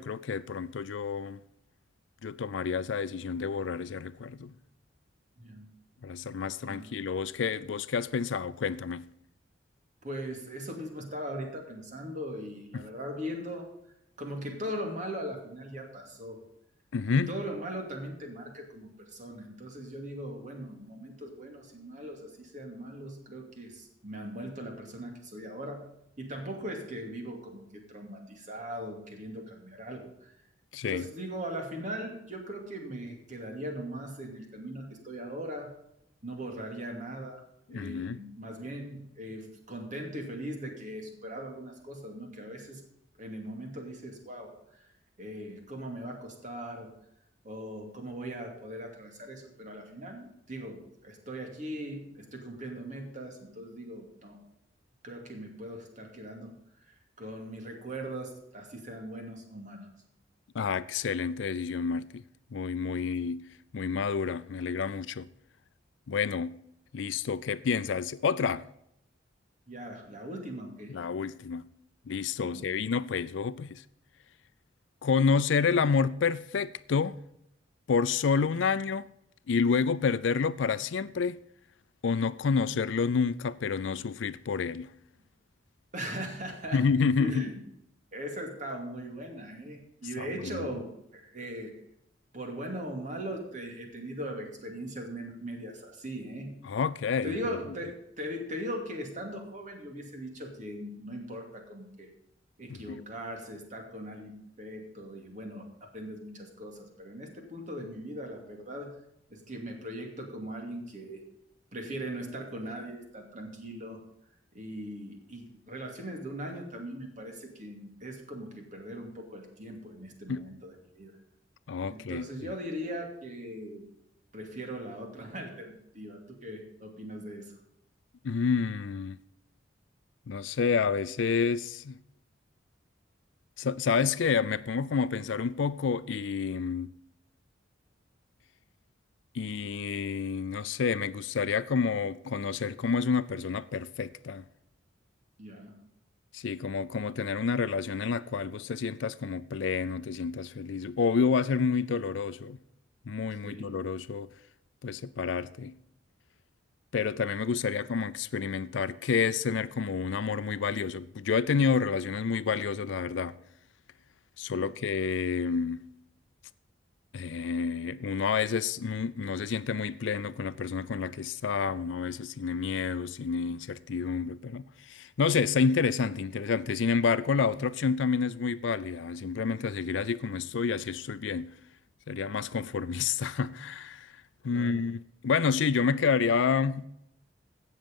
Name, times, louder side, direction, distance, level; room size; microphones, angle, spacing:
voice 1, 0.0-1.4 2.2-4.5 6.0-9.1 12.7-12.9 16.9-17.3 30.7-31.1 37.7-38.2 60.5-62.2 62.5-63.4 63.7-65.3 66.1-66.6 66.9-68.7 70.9-71.7 72.1-73.8 75.0-77.2 77.9-79.1 79.5-81.4 82.0-84.9 86.7-87.5 90.2-90.7 96.6-97.6 102.7-103.0 120.3-120.5 121.7-122.5 128.2-129.2 130.3-132.0 133.6-136.9 139.3-144.4 146.3-152.6 153.1-154.3 154.8-155.8 156.9-163.4 164.4-165.9 167.1-181.5 182.1-184.1 184.4-186.9, left 5 dB, 80° left, 0.4 m, -29 dB
voice 2, 10.0-13.7 14.2-16.4 17.1-25.9 26.2-30.4 30.9-35.7 36.2-37.4 37.7-42.8 43.2-44.8 45.2-46.9 47.4-54.4 55.0-56.5 56.9-59.9 69.7-70.9 72.4-72.9 78.5-78.8 85.9-86.8 87.2-87.6 88.1-91.8 92.3-96.6 97.2-102.1 102.6-109.0 109.3-111.2 111.7-114.0 114.5-121.1 121.9-123.9 124.3-127.5 145.4-145.7 153.4-153.8 164.5-164.7 184.5-184.8, equal, 40° right, 2.6 m, -40 dB
16.5 x 6.4 x 5.4 m
head